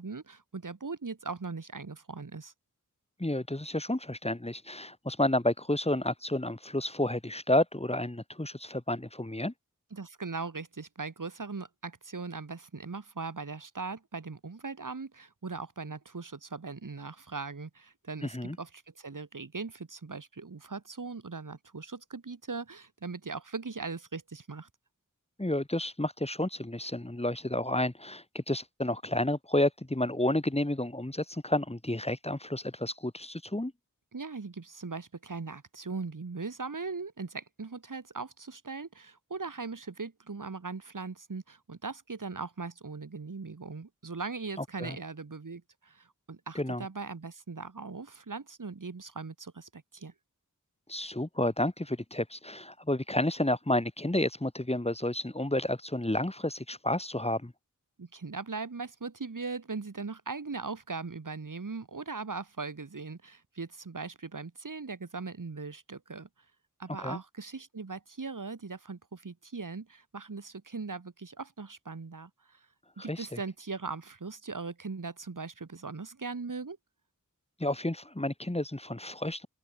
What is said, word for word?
haben und der Boden jetzt auch noch nicht eingefroren ist. Ja, das ist ja schon verständlich. Muss man dann bei größeren Aktionen am Fluss vorher die Stadt oder einen Naturschutzverband informieren? Das ist genau richtig. Bei größeren Aktionen am besten immer vorher bei der Stadt, bei dem Umweltamt oder auch bei Naturschutzverbänden nachfragen. Denn es Mhm. gibt oft spezielle Regeln für zum Beispiel Uferzonen oder Naturschutzgebiete, damit ihr auch wirklich alles richtig macht. Ja, das macht ja schon ziemlich Sinn und leuchtet auch ein. Gibt es denn noch kleinere Projekte, die man ohne Genehmigung umsetzen kann, um direkt am Fluss etwas Gutes zu tun? Ja, hier gibt es zum Beispiel kleine Aktionen wie Müll sammeln, Insektenhotels aufzustellen oder heimische Wildblumen am Rand pflanzen. Und das geht dann auch meist ohne Genehmigung, solange ihr jetzt keine Okay, Erde bewegt. Und achtet genau. dabei am besten darauf, Pflanzen und Lebensräume zu respektieren. Super, danke für die Tipps. Aber wie kann ich denn auch meine Kinder jetzt motivieren, bei solchen Umweltaktionen langfristig Spaß zu haben? Kinder bleiben meist motiviert, wenn sie dann noch eigene Aufgaben übernehmen oder aber Erfolge sehen, wie jetzt zum Beispiel beim Zählen der gesammelten Müllstücke. Aber Okay. auch Geschichten über Tiere, die davon profitieren, machen es für Kinder wirklich oft noch spannender. Gibt es denn Richtig. Tiere am Fluss, die eure Kinder zum Beispiel besonders gern mögen? Ja, auf jeden Fall. Meine Kinder sind von Fröschen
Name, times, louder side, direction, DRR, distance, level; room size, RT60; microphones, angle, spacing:
voice 1, 0.0-2.5 9.9-24.7 34.1-50.1 58.0-66.3 66.8-72.6 73.0-76.8, right 4 dB, 75° right, 5.8 m, -39 dB
voice 2, 3.2-9.5 18.2-18.6 25.4-33.7 44.6-45.0 46.6-46.8 50.9-57.5 67.0-67.2 73.0-73.4 77.6-79.5, left 1 dB, 20° left, 5.7 m, -31 dB
open air
wide cardioid pair, 80°, 32 cm